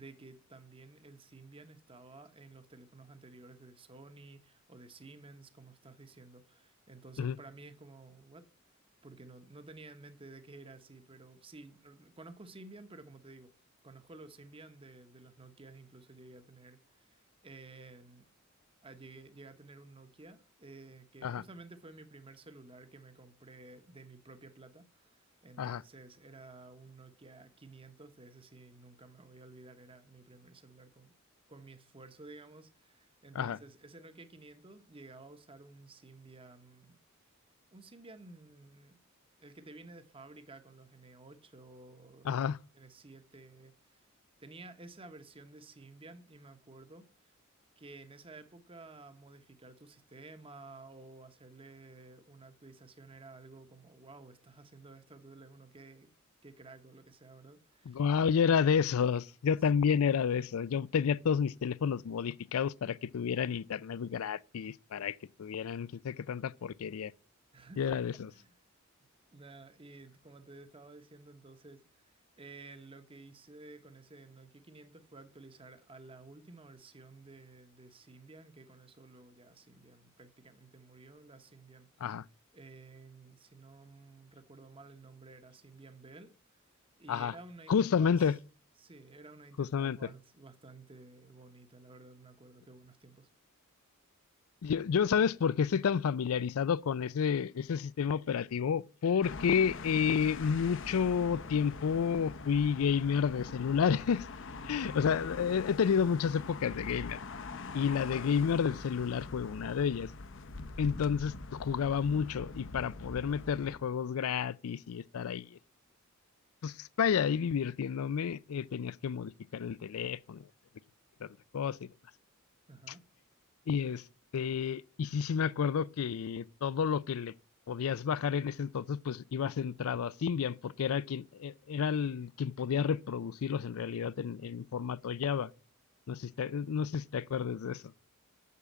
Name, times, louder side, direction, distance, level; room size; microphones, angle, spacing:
voice 1, 0.0-8.5 9.0-13.5 13.8-18.3 18.8-31.1 31.5-37.0 37.7-39.0 39.4-44.1 44.4-47.4 47.8-56.1 56.4-58.3 67.5-68.0 68.3-68.6 69.3-81.9 82.5-86.3 87.0-88.3 88.8-93.3 104.6-104.9 122.7-123.0, right 3 dB, 25° right, 1.0 m, -53 dB
voice 2, 42.2-42.6 57.9-67.1 67.8-68.3 82.0-82.2 87.1-87.3 87.7-88.3 89.6-90.0 94.6-104.3 104.7-107.2 107.7-110.1 110.8-115.6 116.6-120.5 121.2-121.9 123.7-124.0 124.3-127.3 127.7-135.5 136.1-137.8, left 7 dB, 85° left, 0.4 m, -31 dB
sound 1, 99.2-113.8, left 3 dB, 60° left, 0.8 m, -44 dB
8.3 x 7.0 x 7.4 m
head